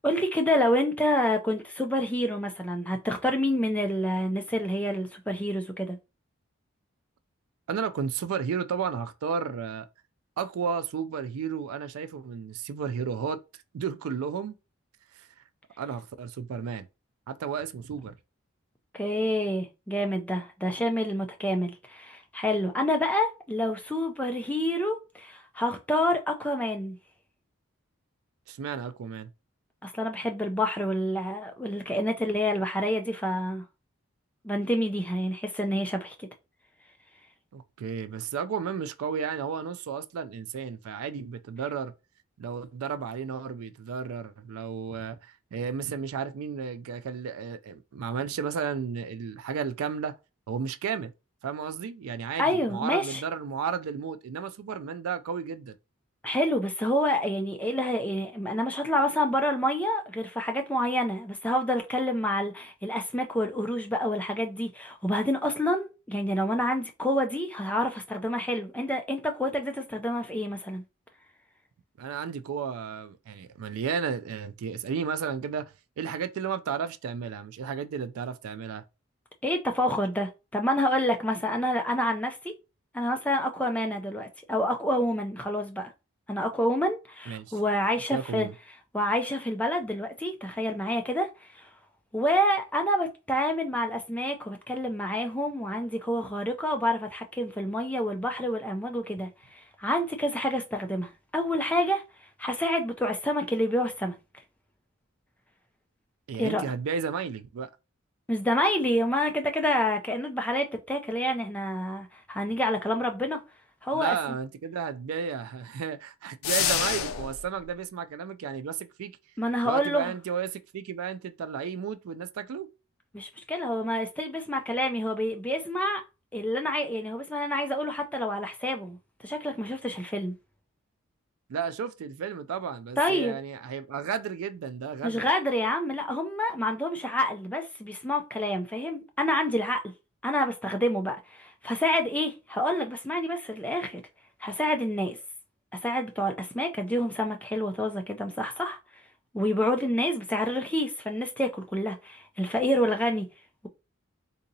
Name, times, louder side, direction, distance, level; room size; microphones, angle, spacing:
voice 1, 0.0-6.0 18.9-27.0 29.8-33.6 34.4-36.3 52.4-53.2 56.2-70.8 79.4-82.5 82.9-85.9 86.3-88.5 88.9-91.7 92.1-102.0 102.4-104.2 106.4-106.6 108.3-113.4 113.8-114.2 119.4-120.1 123.1-126.0 126.3-129.0 129.2-130.3 133.0-133.4 135.0-139.9 140.2-144.0 144.4-145.2 145.8-148.8 149.3-153.3, left 1 dB, 5° left, 0.4 m, -28 dB
voice 2, 7.7-9.9 10.4-13.4 13.7-14.6 15.1-15.3 15.8-16.9 17.3-18.1 28.5-29.3 37.5-41.9 42.4-50.2 50.5-51.1 51.4-55.8 72.0-78.8 87.3-87.6 88.1-88.5 106.3-107.7 113.9-119.2 119.6-122.7 131.5-135.2, right 7 dB, 90° right, 0.3 m, -33 dB
sound 1, 116.4-117.4, left 10 dB, 75° left, 0.4 m, -27 dB
3.8 x 2.7 x 2.6 m
head